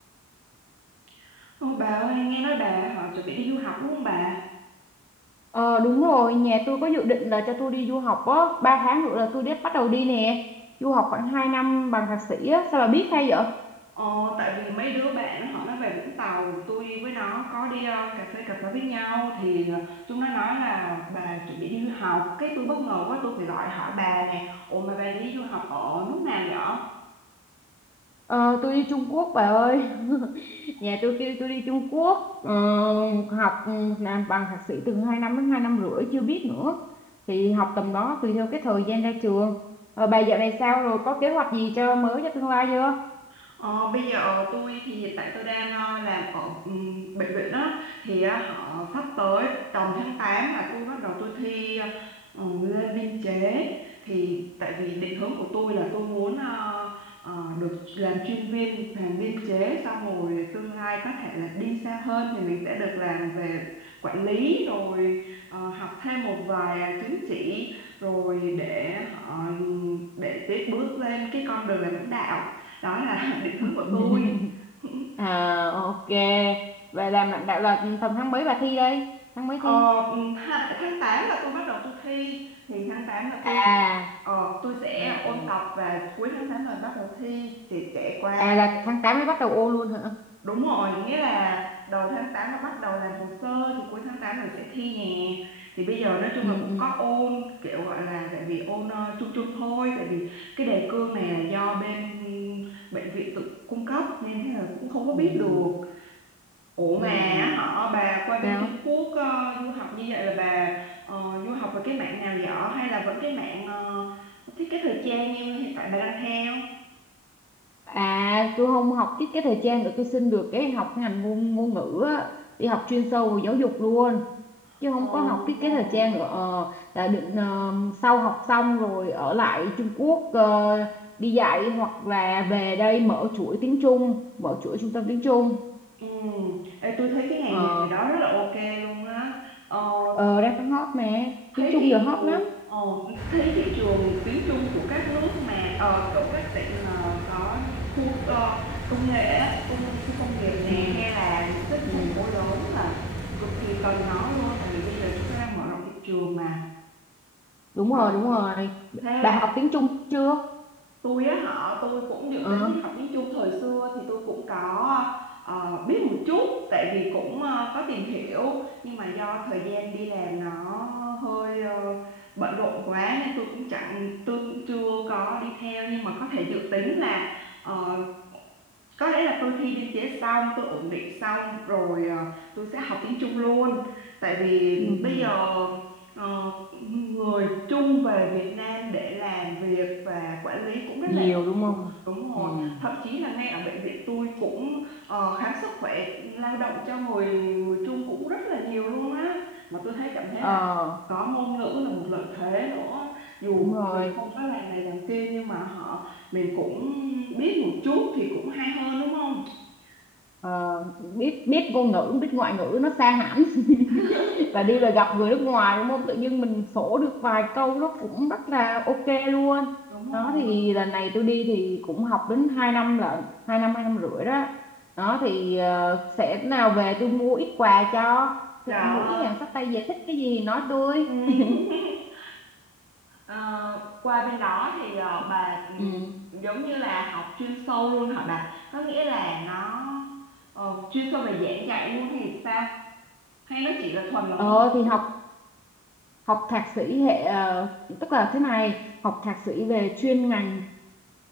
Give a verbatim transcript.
Ồ bà ơi, nghe nói bà họ chuẩn bị đi du học đúng không bà? Ờ đúng rồi, nhà tôi có dự định là cho tôi đi du học á, ba tháng nữa là tôi biết bắt đầu đi nè. Du học khoảng hai năm bằng thạc sĩ á, sao bà biết hay vậy? Ồ, tại vì mấy đứa bạn họ nó về Vũng Tàu, tôi với nó có đi ờ, cà phê cà phê với nhau thì ờ, chúng nó nói là bà chuẩn bị đi du học, cái tôi bất ngờ quá tôi phải gọi hỏi bà nè. Ồ mà bà đi du học ở nước nào vậy? Ờ tôi đi Trung Quốc bà ơi. Nhà tôi kêu tôi đi Trung Quốc ờ, học ừ, làm bằng thạc sĩ từ hai năm đến hai năm rưỡi chưa biết nữa. Thì học tầm đó tùy theo cái thời gian ra trường. Ờ, bà dạo này sao rồi, có kế hoạch gì cho mới cho tương lai chưa? Ờ, bây giờ tôi thì hiện tại tôi đang ờ, làm ở ừm, bệnh viện đó thì ờ, họ sắp tới tầm tháng tám là tôi bắt đầu tôi thi ờ, lên biên chế thì tại vì định hướng của tôi là tôi muốn ờ, ờ, được làm chuyên viên làm biên chế xong rồi tương lai có thể là đi xa hơn thì mình sẽ được làm về quản lý rồi ờ, học thêm một vài chứng chỉ rồi để họ để tiếp bước lên cái con đường làm lãnh đạo, đó là định hướng của tôi. À ok. Và làm lãnh đạo là tầm tháng mấy bà thi đây? Tháng mấy thi? Ờ, ha- tháng tám là tôi bắt đầu tôi thi thì tháng tám là tôi À, ờ, tôi sẽ ôn ừ. tập và cuối tháng tám là bắt đầu thi thì trải À qua. là tháng tám mới bắt đầu ôn luôn hả? Đúng rồi, nghĩa là đầu tháng tám nó bắt đầu làm hồ sơ thì cuối tháng tám mình sẽ thi nè. Thì bây giờ nói chung Ừ, là cũng ừ. có ôn kiểu gọi là tại vì ôn ờ, chung chung thôi tại vì cái đề cương này là do bên bệnh viện tự cung cấp nên thế là cũng không có Ừ, biết được. Ủa mà ừ. họ bà qua bên Trung Sao? Quốc ờ, du học như vậy là bà ờ, du học về cái mạng nào vậy hay là vẫn cái mạng ờ, thiết kế thời trang như hiện tại bà đang theo? À tôi không học thiết kế thời trang được, tôi xin được cái học ngành ngôn ngôn ngữ á, đi học chuyên sâu về giáo dục luôn, chứ không có học thiết kế thời Ồ. trang nữa. Ờ, là định ờ, sau học xong rồi ở lại Trung Quốc ờ, đi dạy hoặc là về đây mở chuỗi tiếng Trung, mở chuỗi trung tâm tiếng Trung. Ừm, ê, tôi thấy cái ngành này Ờ, đó rất là ok luôn á. Ờ, ờ đang hot mà, tiếng thấy Trung giờ thị hot lắm. trường ờ, thấy thị trường tiếng Trung của các nước mà ờ, ở các tỉnh ờ, có khu ờ, công nghệ á, công khu công nghiệp Ừ, nè hay là những cái thành phố ừ. lớn là cực kỳ cần nó luôn tại vì bây giờ chúng ta đang mở rộng thị trường mà. Đúng rồi, đúng Ờ, rồi. thế Bà học là tiếng Trung chưa? tôi á họ tôi cũng dự tính Ờ. đi học tiếng Trung thời xưa thì tôi cũng có ờ, biết một chút tại vì cũng ờ, có tìm hiểu nhưng mà do thời gian đi làm nó hơi ờ, bận rộn quá nên tôi cũng chẳng tôi chưa có đi theo nhưng mà có thể dự tính là ờ, có lẽ là tôi thi biên chế xong tôi ổn định xong rồi ờ, tôi sẽ học tiếng Trung luôn tại vì bây Ừ. giờ ờ, người Trung về Việt Nam để làm việc và quản lý cũng rất là Nhiều đúng nhiều. không? Đúng Ừ. rồi, thậm chí là ngay ở bệnh viện tôi cũng ờ, khám sức khỏe lao động cho người người Trung cũng rất là nhiều luôn á mà tôi thấy cảm thấy là Ờ, có ngôn ngữ là một lợi thế nữa dù đúng mình rồi. không có làm này làm kia nhưng mà họ mình cũng biết một chút thì cũng hay hơn đúng không? Ờ, biết biết ngôn ngữ, biết ngoại ngữ nó xa hẳn. Và đi là gặp người nước ngoài đúng không, tự nhiên mình sổ được vài câu nó cũng rất là ok luôn. Đúng Đó rồi. thì lần này tôi đi thì cũng học đến hai năm lận, hai năm hai năm rưỡi đó. Đó thì ờ, sẽ nào về tôi mua ít quà cho, tôi cũng Trời nghĩ ơi. rằng sắp tay về thích cái gì thì nói tôi. Ờ, qua bên đó thì ờ, bà ừ, Ừ. giống như là học chuyên sâu luôn hả bà? Có nghĩa là nó ờ, chuyên sâu về giảng dạy luôn thì sao? Hay nó chỉ là thuần là ngôn Ờ thì ngữ? học học thạc sĩ hệ ờ, tức là thế này, học thạc sĩ về chuyên ngành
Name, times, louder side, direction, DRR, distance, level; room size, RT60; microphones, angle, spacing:
voice 1, 1.2-4.4 14.0-26.9 43.4-74.3 74.8-75.5 79.6-83.6 84.3-88.6 90.4-106.1 106.8-116.7 125.0-126.1 136.0-140.2 141.5-142.4 142.7-156.7 157.9-158.1 159.0-159.4 161.0-178.1 179.0-185.9 186.2-191.3 192.1-200.6 201.1-209.4 209.9-210.0 213.9-214.7 219.9-220.7 228.7-229.3 231.1-232.4 233.3-236.1 236.3-240.1 240.5-242.8 243.5-244.6, right 2 dB, 70° right, 1 dB, 0.8 m, -28 dB
voice 2, 5.5-10.4 10.8-13.5 28.3-36.8 37.3-39.6 40.0-43.0 73.6-74.5 75.2-76.6 76.9-79.1 79.4-79.8 83.4-84.1 85.0-85.5 88.4-90.2 96.4-96.9 105.1-105.6 107.0-107.6 108.4-108.7 117.9-122.3 122.6-124.3 124.8-135.6 137.5-137.9 140.2-142.5 150.7-151.1 151.9-152.2 157.7-160.5 162.4-162.8 184.8-185.3 191.1-191.9 192.4-192.8 200.4-201.0 203.6-204.1 210.4-219.7 220.1-224.5 225.0-228.4 228.7-231.6 235.8-236.3 244.4-245.1 246.3-248.8 249.0-250.6, left 1 dB, 10° left, 6 dB, 0.4 m, -24 dB
sound 1, 143.1-155.4, right 1 dB, 15° right, 1.9 m, -33 dB
7.9 x 5.6 x 6.6 m, 0.99 s
head